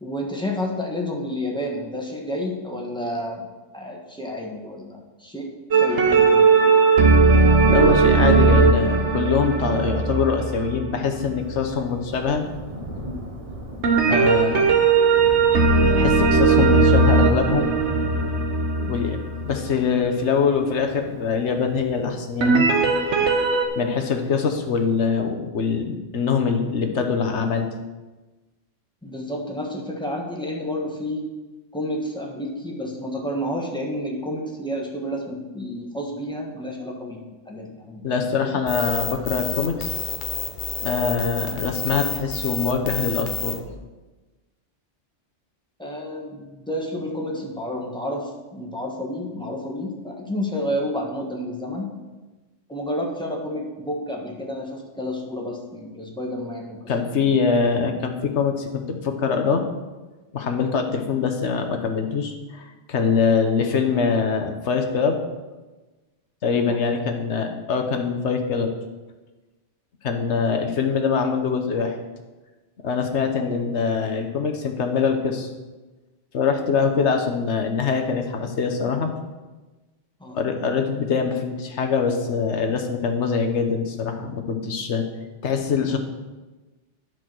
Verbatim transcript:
وأنت شايف هل تقليدهم لليابان ده شيء جيد والّا آآ شيء عادي والّا شيء سيء؟ لأ هو شيء عادي لإن كلّهم ت يعتبروا آسيويين، باحس إن قصصهم متشابهة. آآ باحس قصصهم متشابهة أغلبهم، وال بس في الأول وفي الآخر اليابان هي الأحسن يعني، من حيث القصص وال وال إنهم اللي ابتدوا الأعمال دي. بالضبط نفس الفكرة عندي، لإن برضه في كوميكس أمريكي بس ما ذكرناهاش لإن الكوميكس هي أسلوب الرسم الخاص بيها ما لهاش علاقة بالحاجات اللي إحنا لأ الصراحة أنا باكره الكوميكس، آآ رسمها تحسّه موجه للأطفال. آآ ده أسلوب الكوميكس متع متعارف متعارفة بيه معروفة بيه، فأكيد مش هيغيّروه بعد مدة من الزمن، وما جرّبتش أقرا comic book قبل كده، أنا شُفت كذا صورة بس لSpider Man وكده. كان في كان في كوميكس كنت بافكّر أقراه وحمّلته على التليفون بس ما كمّلتوش، كان ل لفيلم Fight Club تقريبًا يعني كان آه كان Fight Club كان الفيلم ده معمول له جزء واحد، أنا سمعت إن ال الكوميكس مكمّلة القصة، فرُحت بقى وكده عشان النهاية كانت حماسية الصراحة. آه. قري قريت البداية ما فهمتش حاجة، بس الرسم كان مُزعج جدًا الصراحة، ما كنتش تحس الش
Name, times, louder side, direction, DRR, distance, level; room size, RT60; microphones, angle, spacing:
voice 1, 0.0-3.5 3.7-6.4 24.0-24.2 29.0-31.3 31.7-38.6 41.4-41.6 45.8-51.9 52.7-56.9 57.2-57.5 66.7-66.9 73.4-73.6 76.7-76.9 80.2-80.4, left 1 dB, 5° left, -1 dB, 1.3 m, -30 dB
sound 1, 5.7-11.4 13.8-19.8 22.4-23.7, right 4 dB, 65° right, 1.2 m, -18 dB
voice 2, 7.6-12.4 14.1-14.7 15.9-17.7 18.8-19.2 19.4-22.7 23.8-27.7 38.0-39.9 40.8-43.6 56.9-59.6 60.3-65.2 66.4-68.7 70.0-72.0 72.8-75.5 76.3-79.1 80.3-85.0 85.4-86.0, left 5 dB, 65° left, 5 dB, 1.3 m, -23 dB
Thunder, 11.0-23.9 24.8-24.9, right 1 dB, 30° right, 1.1 m, -37 dB
sound 2, 38.7-43.5, left 5 dB, 45° left, 1.0 m, -29 dB
10.5 x 4.8 x 6.1 m, 1.2 s
omnidirectional pair, 1.3 m